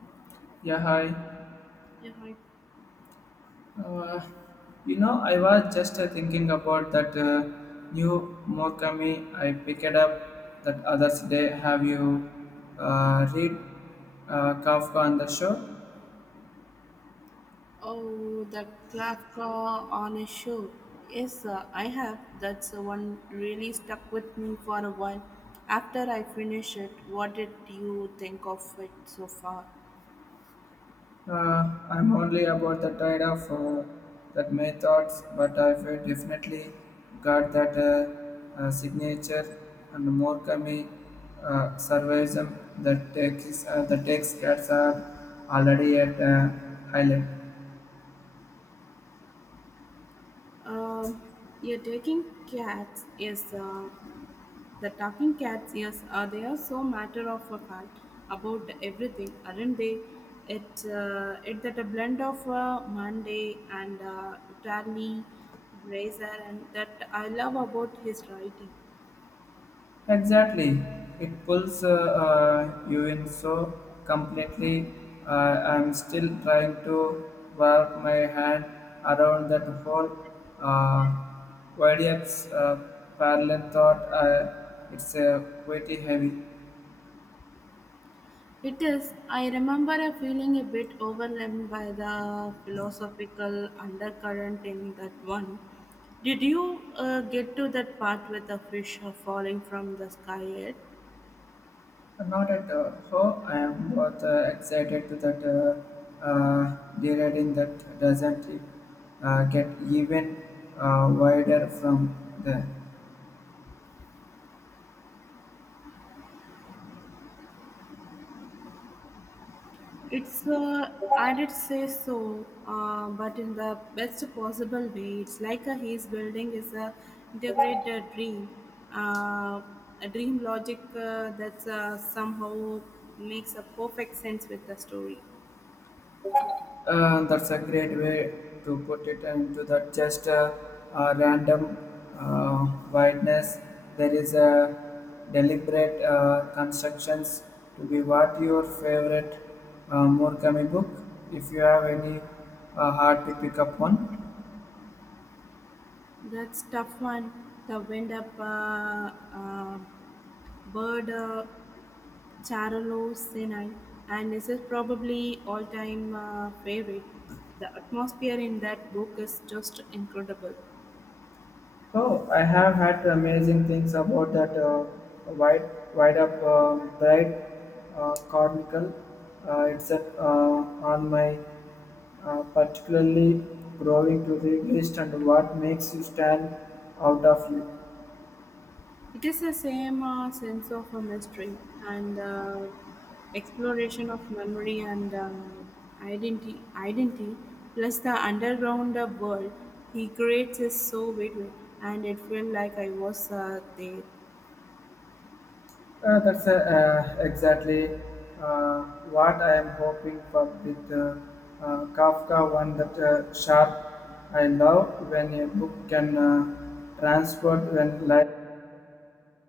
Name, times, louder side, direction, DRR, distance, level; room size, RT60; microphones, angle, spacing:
voice 1, 0.7-1.1 3.8-4.2 4.9-7.5 7.9-8.2 8.5-10.2 10.7-12.2 12.8-13.6 14.3-15.6 31.3-33.8 34.4-36.7 37.2-38.1 38.6-39.5 39.9-40.8 41.4-43.3 43.7-45.0 45.5-46.5 46.9-47.3 70.1-70.8 71.2-73.7 74.1-74.9 75.3-77.2 77.6-78.7 79.0-80.1 80.6-81.2 81.8-82.2 82.5-82.8 83.2-84.5 85.1-85.4 85.7-86.4 102.2-105.8 106.2-107.7 108.0-108.6 109.2-110.3 110.8-112.1 112.4-112.7 136.9-138.3 138.7-140.5 140.9-141.7 142.2-143.5 144.0-144.7 145.3-147.2 147.8-149.3 149.9-150.9 151.3-152.2 152.8-154.1 171.9-174.9 175.3-175.6 175.9-177.3 178.0-178.9 179.4-181.4 182.2-183.4 183.8-186.5 187.0-187.6 206.0-207.9 208.4-211.1 211.6-213.7 214.3-216.5 217.0-218.2, left 4 dB, 60° left, 11 dB, 0.4 m, -24 dB
voice 2, 2.0-2.4 17.8-18.7 18.9-20.7 21.1-25.2 25.7-28.9 29.2-29.6 50.7-51.2 51.6-52.2 52.5-52.9 53.2-53.9 54.8-57.9 58.3-60.0 60.5-64.4 64.6-65.2 65.8-68.5 88.6-95.6 96.2-100.7 120.1-126.9 127.3-128.5 128.9-129.6 130.0-132.8 133.2-135.2 136.2-136.7 156.2-156.5 156.7-157.3 157.7-159.8 160.7-161.5 162.5-163.8 164.1-167.0 167.6-170.5 189.2-192.7 193.3-195.7 196.0-197.4 197.8-199.5 199.9-201.5 201.8-204.0, equal, 5° right, 9 dB, 0.4 m, -32 dB
26.0 x 16.5 x 6.3 m, 2.8 s
wide cardioid pair, 65°, 6 cm